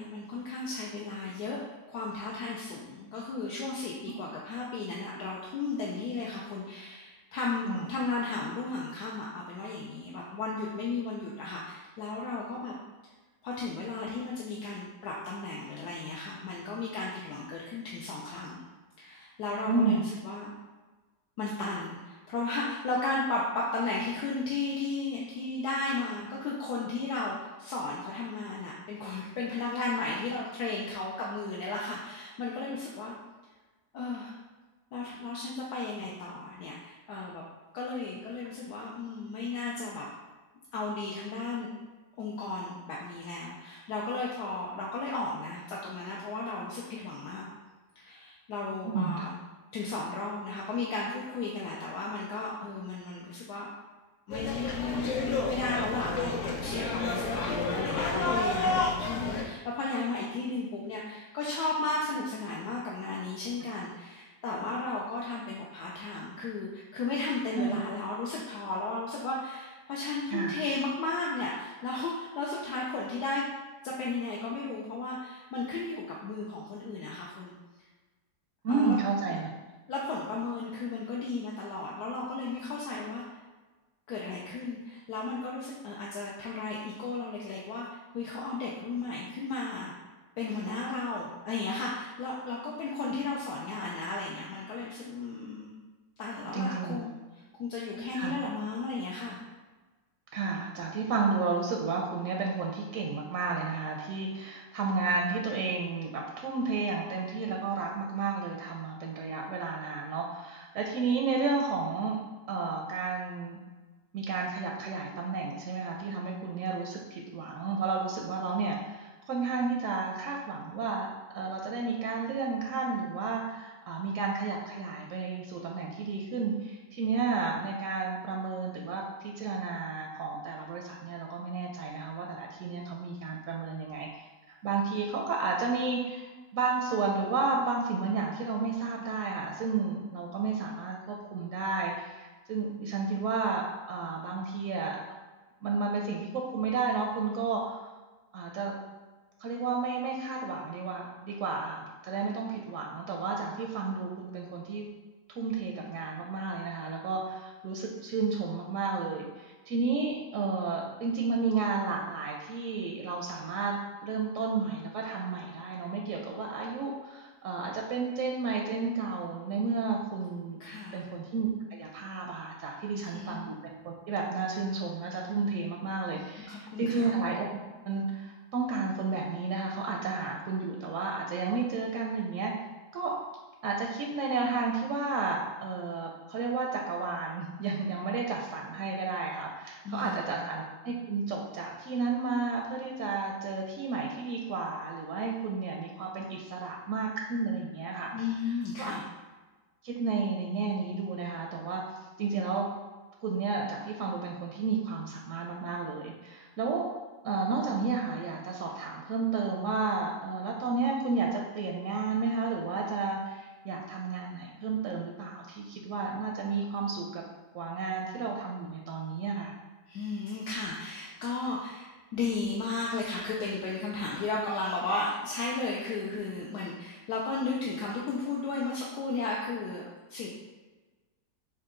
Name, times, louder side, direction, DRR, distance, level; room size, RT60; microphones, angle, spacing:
voice 1, 0.0-1.6 1.9-12.8 13.4-18.6 19.0-20.5 21.4-33.1 33.9-34.3 34.9-37.4 37.7-40.1 40.7-41.8 42.2-47.5 48.0-49.3 49.7-53.7 54.3-73.4 73.8-77.5 78.7-79.0 79.9-83.4 84.1-89.9 90.4-95.7 96.2-97.1 97.6-99.4 170.6-171.0 172.9-173.4 176.1-177.1 189.8-190.3 198.1-199.0 219.9-229.8 230.1-230.3, left 3 dB, 80° left, -3 dB, 1.2 m, -34 dB
voice 2, 19.7-20.1 48.8-49.2 67.5-67.8 70.3-70.6 78.6-79.5 96.5-97.0 98.1-98.3 100.3-112.2 112.5-113.6 114.1-121.1 121.3-145.0 145.6-147.9 148.3-148.8 149.4-154.8 155.3-170.6 170.9-177.5 177.9-182.5 182.9-183.2 183.6-198.1 198.8-199.0 199.8-201.8 202.2-202.7 203.2-206.9 207.2-217.2 217.5-219.5, right 4 dB, 70° right, 0 dB, 0.8 m, -32 dB
sound 1, 54.3-59.4, left 3 dB, 65° left, 0.8 m, -30 dB
5.6 x 2.3 x 3.7 m, 1.2 s
omnidirectional pair, 1.7 m